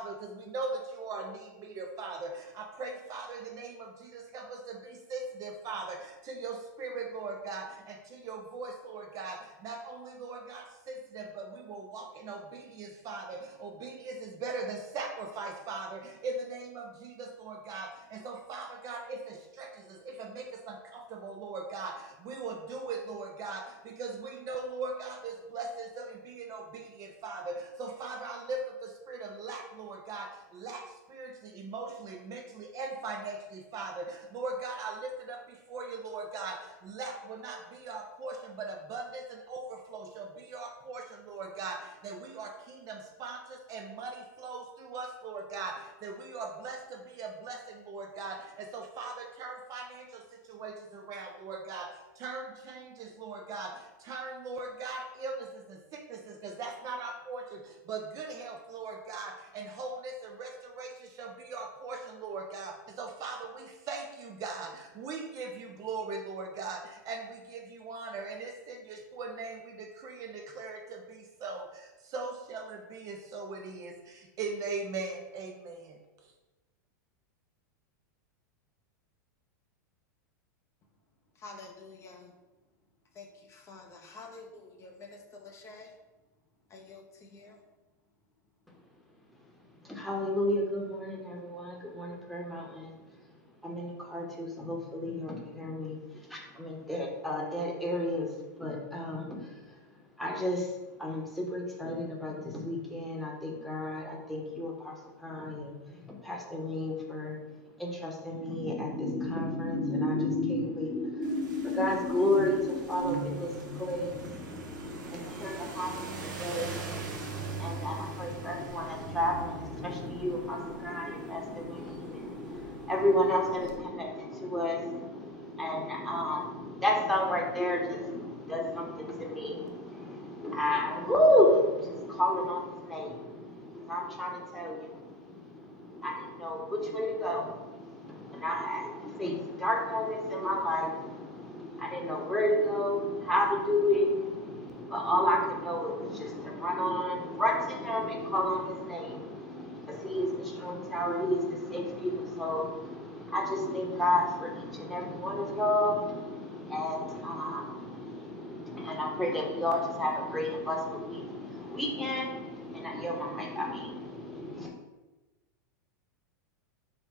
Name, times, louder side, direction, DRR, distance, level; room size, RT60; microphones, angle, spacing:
voice 1, 0.0-76.3, right 3 dB, 35° right, 3 dB, 0.4 m, -40 dB
voice 2, 81.4-82.3 83.1-85.9 86.7-87.6, left 3 dB, 30° left, 2 dB, 0.6 m, -49 dB
voice 3, 89.8-92.9 93.6-96.0 96.3-98.3 98.6-99.4 100.2-100.7 101.0-105.7 106.1-107.4 107.8-164.7, left 1 dB, ahead, -3 dB, 0.9 m, -31 dB
sound 1, 111.2-123.8, right 4 dB, 80° right, 0.6 m, -44 dB
3.6 x 2.1 x 4.2 m, 1.1 s
hypercardioid pair, 100°, 10 cm